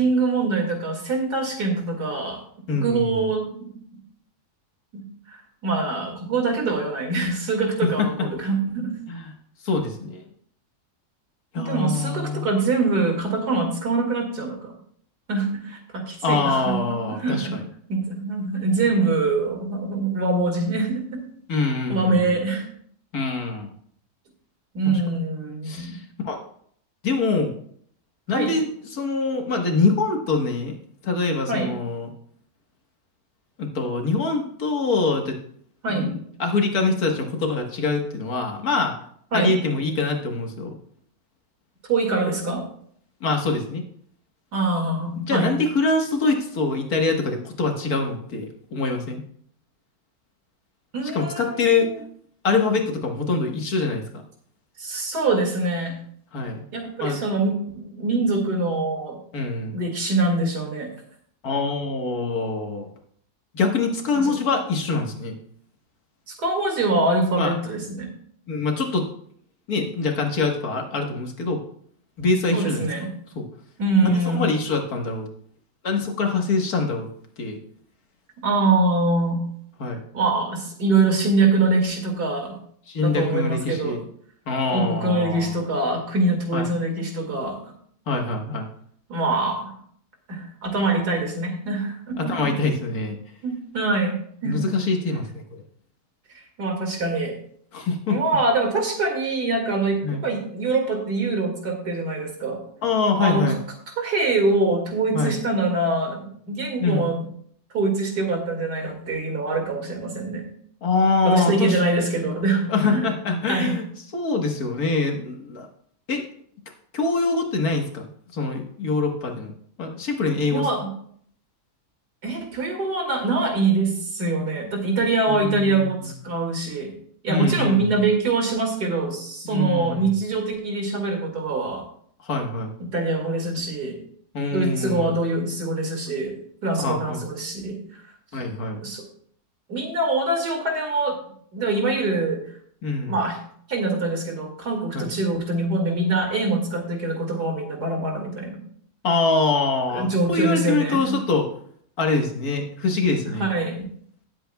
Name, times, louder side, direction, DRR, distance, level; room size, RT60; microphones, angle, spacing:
voice 1, 0.0-2.4 2.8-4.0 4.9-5.0 5.3-9.0 11.6-14.7 15.3-17.6 17.9-21.2 21.9-22.6 24.7-25.9 28.3-28.5 31.5-31.7 35.8-36.2 39.3-39.6 41.9-42.6 44.5-45.6 50.9-52.0 54.8-56.0 56.7-59.2 59.7-60.9 64.2-64.3 66.3-68.1 72.5-73.1 73.8-74.4 78.4-79.5 80.1-82.6 83.0-84.0 84.7-87.5 89.1-89.7 90.3-92.3 93.4-94.7 96.3-97.4 98.1-102.6 103.2-103.4 104.0-107.3 107.7-110.4 111.2-113.1 113.5-113.8 120.4-120.9 122.2-126.9 127.2-131.8 132.8-134.0 134.5-136.3 136.6-138.0 138.3-138.4 138.8-139.0 139.7-141.2 141.5-142.4 143.1-143.4 143.7-148.6 149.9-151.1 153.4-153.9, right 3 dB, 75° right, 2 dB, 2.7 m, -24 dB
voice 2, 2.7-3.3 8.0-8.1 9.1-9.3 9.6-10.3 11.5-12.5 16.2-17.7 21.5-22.4 23.1-23.7 24.9-25.0 25.7-26.4 27.0-27.6 28.3-30.8 31.0-32.1 33.6-35.4 35.9-39.0 39.3-40.7 43.2-43.8 45.1-49.2 51.1-51.9 52.4-54.2 56.3-56.6 57.0-57.2 59.3-59.8 61.4-62.9 63.5-65.4 67.4-67.6 68.5-69.1 69.7-71.6 72.2-72.8 73.4-73.5 74.1-75.3 75.8-77.1 77.4-77.6 79.8-80.0 82.9-84.0 84.5-85.6 86.5-86.7 88.1-88.7 92.2-93.2 94.4-95.4 97.7-98.2 100.0-100.2 102.8-103.6 105.1-105.4 106.8-107.1 110.8-111.8 112.7-113.9 114.1-115.7 116.1-116.2 116.9-119.5 119.8-120.7 125.3-126.2 127.3-128.0 129.4-130.1 132.2-132.7 134.3-135.2 136.8-137.2 138.3-138.8 142.8-143.2 144.9-145.1 149.0-151.5 152.0-153.5, left 3 dB, 65° left, 3 dB, 1.8 m, -24 dB
17.5 x 8.0 x 2.3 m, 0.62 s
omnidirectional pair, 1.7 m